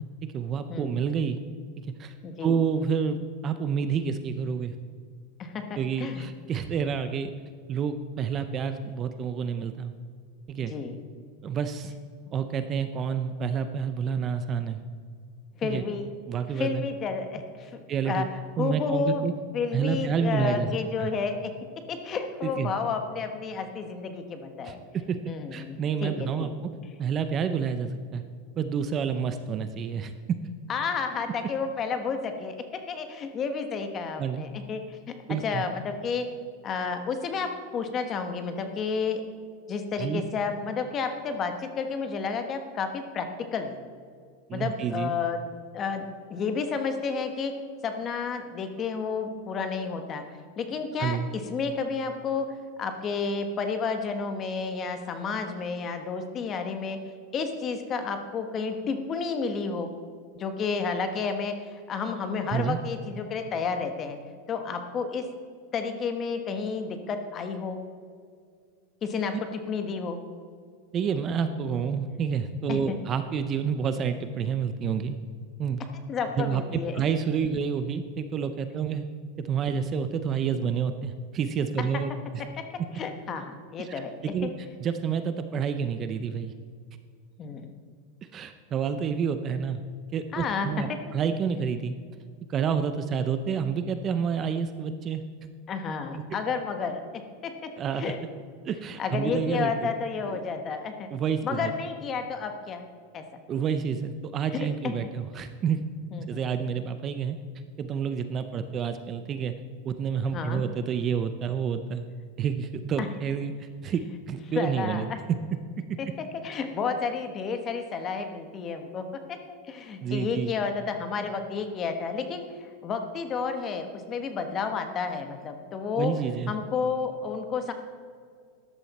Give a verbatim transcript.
ठीक है, वो आपको हुँ, मिल गई, ठीक है, जी। तो फिर आप उम्मीद ही किसकी करोगे? क्योंकि कहते हैं ना कि लोग पहला प्यार बहुत लोगों को नहीं मिलता, ठीक है? जी, बस और कहते हैं कौन पहला प्यार भुलाना आसान है, ठीक है? फ़िल्मी वाक़ई बात है, फ़िल्मी तरह फ रियलिटी अ, तो मैं कहूँगा हूबहू कि पहला फ़िल्मी प्यार भी भुलाया अ, जा के सकता जो है, है वो ठीक है? भाव आपने अपनी असली ज़िंदगी के बताए। हुँ, नहीं मैं ठीक है, बताऊँ ठीक। आपको पहला प्यार भी भुलाया जा सकता है, बस दूसरा वाला मस्त होना चाहिए। हाँ, हाँ, हाँ, ताकि वो पहला भूल सके। ये भी सही कहा हाँ जी, आपने। बिल्कुल। अच्छा मतलब कि अ, उससे मैं आपको पूछना चाहूँगी मतलब कि जिस तरीके जी, से आप मतलब कि आपसे बातचीत करके मुझे लगा कि आप काफ़ी प्रैक्टिकल हैं। मतलब जी, जी। अ अ, ये भी समझते हैं कि सपना देखते हैं वो पूरा नहीं होता। लेकिन हाँ क्या जी, इसमें कभी आपको आपके परिवारजनों में या समाज में या दोस्ती-यारी में इस चीज़ का आपको कहीं टिप्पणी मिली हो? जो कि हालाँकि हमें हम हमें हाँ हर जी। वक़्त ये चीज़ों के लिए तैयार रहते हैं। तो आपको इस तरीके में कहीं दिक्कत आई हो? किसी ने आपको टिप्पणी दी हो? देखिए, मैं आपको कहूँ, ठीक है, तो आपके जीवन में बहुत सारी टिप्पणियाँ मिलती होंगी। हुँ, सबको जब आपने मिलती है। पढ़ाई शुरू की करी होगी, एक तो लोग कहते होंगे कि तुम्हारे जैसे होते तो आई ए एस बने होते, पी सी एस बने होते। हाँ, हाँ, ये तो है। लेकिन जब समय था तब पढ़ाई क्यों नहीं करी थी भई? हुँ, सवाल तो ये भी होता है ना कि उस हाँ। समय आपने पढ़ाई क्यों नहीं करी थी? करा होता तो शायद होते, हम भी कहते हम आई ए एस के बच्चे हैं। हाँ, अगर-मगर अ, हम अगर भी तो ये ये किया होता तो ये हो जाता। वही चीज़ है। मगर नहीं किया तो अब क्या? ऐसा। वही चीज़ है, तो आज यहाँ क्यों बैठे हो? हुँ, जैसे आज मेरे पापा ही कहें कि तुम लोग जितना पढ़ते हो आजकल, ठीक है, उतने में हम पढ़े हाँ। होते तो ये होता, वो होता। ठीक, तो कहें क्यों नहीं बने सलाह थे? बहुत सारी ढेर सारी सलाहें मिलती है हमको कि जी, ये जी। किया होता था, हमारे वक़्त ये किया था। लेकिन वक़्ती दौर है, उसमें भी बदलाव आता है मतलब, तो वो वही चीज़ है। हमको उनको स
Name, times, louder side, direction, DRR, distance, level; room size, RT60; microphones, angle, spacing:
voice 1, 0.2-1.4 1.8-2.1 2.4-4.7 5.8-7.3 7.7-9.9 10.5-10.7 11.4-11.9 12.3-14.8 15.6-15.8 16.3-16.8 17.9-18.3 18.6-19.3 19.7-20.7 21.0-21.1 22.4-22.7 24.6-25.2 25.5-26.5 27.0-28.2 28.6-30.4 34.2-34.4 35.3-35.6 40.0-40.2 44.5-45.1 51.0-51.3 62.5-62.8 70.9-75.2 75.6-75.8 76.4-79.0 79.4-82.4 83.8-84.5 84.8-86.5 88.3-89.8 90.1-92.0 92.5-95.2 96.1-96.2 97.8-98.1 98.6-99.9 100.3-100.4 101.1-101.7 103.5-105.8 106.2-107.4 107.8-109.5 109.8-112.1 112.4-114.0 114.3-115.1 120.0-120.5 126.0-126.5, right 7 dB, 25° right, 9 dB, 0.5 m, -29 dB
voice 2, 2.2-2.6 5.4-6.3 10.6-10.9 15.6-16.1 16.6-18.2 18.6-19.2 19.5-21.5 21.9-24.8 25.3-26.5 30.7-35.1 35.4-36.3 36.6-39.2 39.7-43.8 44.5-45.4 45.7-46.0 46.3-47.5 47.8-50.2 50.6-52.5 52.8-57.0 57.3-59.9 60.4-64.2 64.5-65.2 65.7-67.8 69.0-70.2 72.7-73.0 76.1-77.0 81.8-81.9 82.9-84.1 84.4-84.5 87.4-87.7 90.3-91.1 95.7-98.2 99.0-101.1 101.4-102.8 103.1-103.2 104.5-105.1 106.1-106.9 110.3-110.6 113.0-113.1 114.5-115.2 116.0-116.1 116.4-126.1 126.5-127.7, left 5 dB, 25° left, 7 dB, 1.2 m, -31 dB
13.5 x 10.5 x 4.2 m, 2.1 s
supercardioid pair, 160°, 0 cm